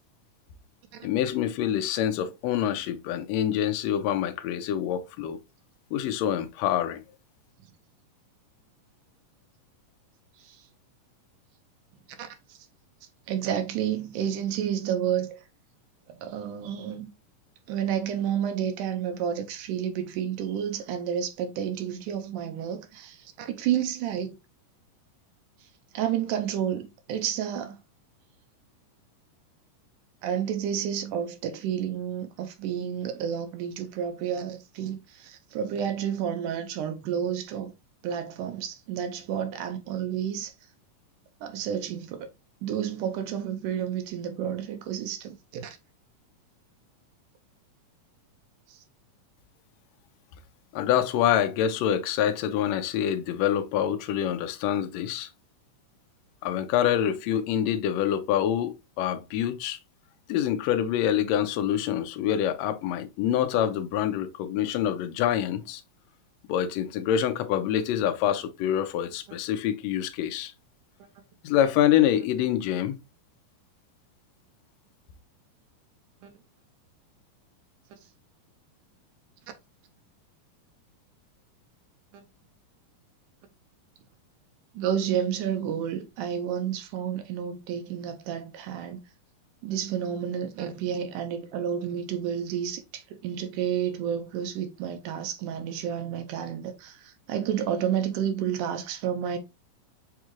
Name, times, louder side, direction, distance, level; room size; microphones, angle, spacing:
voice 1, 1.0-5.4 5.9-7.0 50.7-55.3 56.4-59.8 60.3-65.8 66.5-70.5 71.4-73.0, left 10 dB, 90° left, 1.5 m, -26 dB
voice 2, 12.2-12.6 13.3-15.4 16.1-17.1 17.7-24.4 25.9-27.8 30.2-37.7 38.0-40.5 41.4-42.3 42.6-45.8 48.7-48.8 76.2-76.3 84.8-89.0 89.6-99.4, right 9 dB, 80° right, 2.0 m, -30 dB
7.1 x 2.4 x 3.0 m
omnidirectional pair, 3.8 m